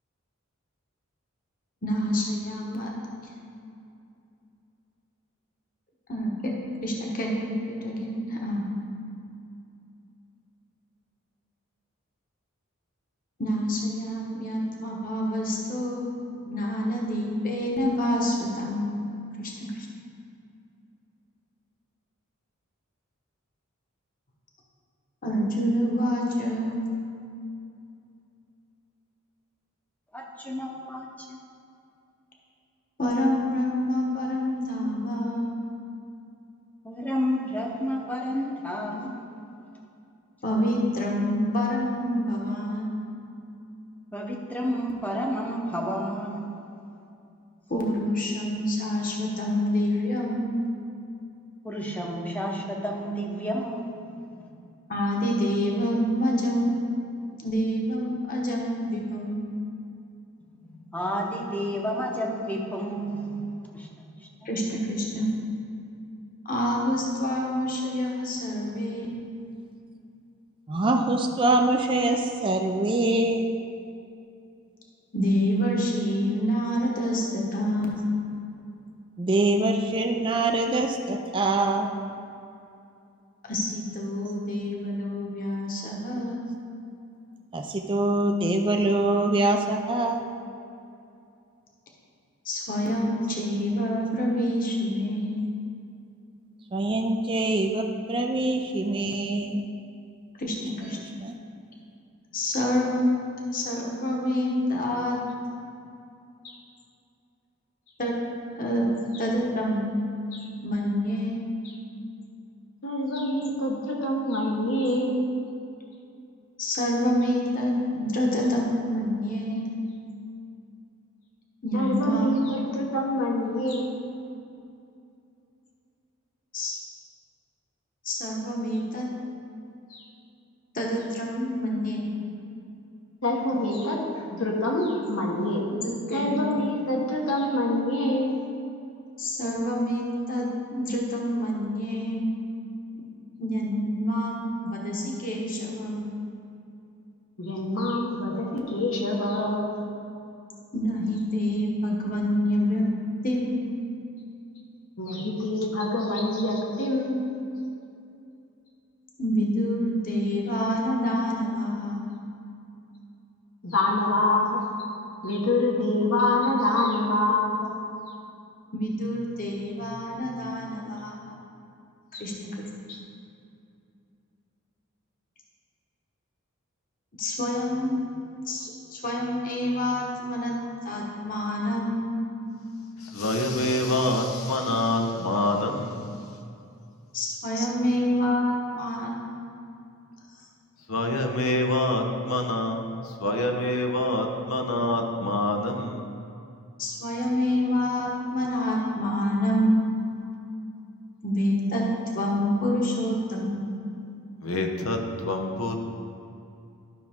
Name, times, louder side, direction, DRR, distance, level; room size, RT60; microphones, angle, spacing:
voice 1, 1.8-2.9 6.1-6.5 6.8-8.7 13.4-16.1 16.4-18.9 19.4-19.9 25.2-26.8 33.0-35.6 40.4-43.0 47.7-50.7 54.9-56.7 57.4-59.5 64.4-65.3 66.4-69.3 75.1-78.0 83.5-86.5 92.4-95.4 100.4-101.0 102.3-103.1 103.5-105.2 108.0-108.2 108.6-108.9 109.2-110.0 110.6-111.5 116.6-119.7 121.6-122.4 126.5-126.7 128.0-129.1 130.7-132.1 135.7-136.5 139.2-142.3 143.4-146.1 150.7-152.9 153.2-153.8 159.2-162.1 168.7-171.4 172.2-172.6 177.2-178.0 178.5-180.6 180.8-182.2 187.1-189.1 196.8-199.8 201.2-201.8 202.1-203.7, equal, 40° left, -2 dB, 1.2 m, -27 dB
voice 2, 30.1-31.4 36.8-39.2 44.1-46.5 51.6-53.9 54.4-54.5 60.6-64.0, equal, 5° left, 0 dB, 0.8 m, -31 dB
voice 3, 70.7-73.5 79.2-81.9 87.5-90.2 96.7-99.7 101.2-101.3, right 2 dB, 25° right, 3 dB, 0.4 m, -24 dB
voice 4, 112.8-115.2 121.7-123.9 129.9-130.0 133.2-134.0 134.3-135.6 136.1-138.4 147.4-149.7 155.0-157.3 163.6-164.6 165.2-167.7 172.1-172.2 172.9-173.0, left 1 dB, 75° left, -1 dB, 1.4 m, -26 dB
voice 5, 183.1-186.1 187.6-187.7 190.9-192.8 193.2-196.1 204.4-205.8, left 1 dB, 90° left, 3 dB, 0.9 m, -26 dB
12.5 x 5.8 x 3.6 m, 2.6 s
head